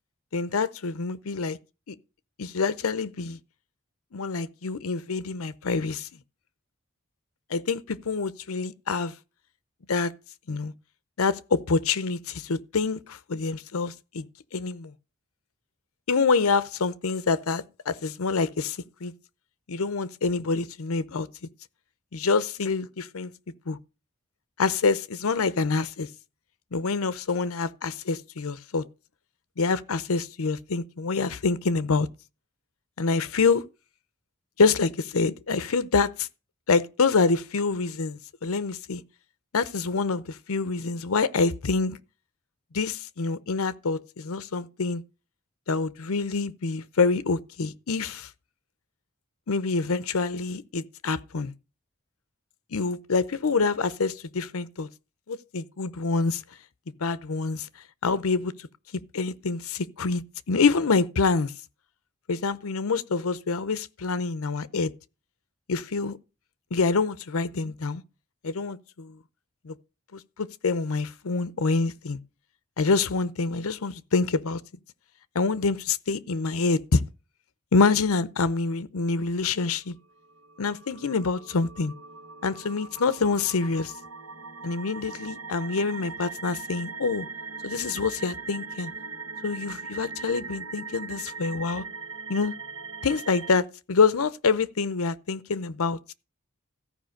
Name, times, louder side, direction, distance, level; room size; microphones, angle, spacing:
voice 1, 0.3-1.6 1.9-2.0 2.4-3.4 4.1-6.1 7.5-9.1 9.9-10.1 10.5-10.7 11.2-14.3 14.5-14.9 16.1-19.1 19.7-21.3 22.1-23.3 23.7-23.8 24.6-26.1 26.7-28.8 29.6-32.1 33.0-33.6 34.6-36.3 36.7-39.0 39.5-42.0 42.7-45.0 45.7-48.3 49.5-51.5 52.7-54.9 55.3-56.4 57.0-57.7 58.0-58.7 59.1-61.5 62.3-64.9 65.7-66.2 66.7-68.0 68.4-69.2 69.6-69.7 70.1-72.2 72.8-74.6 75.3-77.0 77.7-80.0 80.6-81.9 82.4-83.9 84.6-87.3 87.6-88.9 89.4-91.8 92.3-92.5 93.0-96.1, left 4 dB, 80° left, 0.7 m, -26 dB
sound 1, 80.3-93.5, right 4 dB, 75° right, 1.3 m, -40 dB
14.0 x 5.0 x 6.4 m
head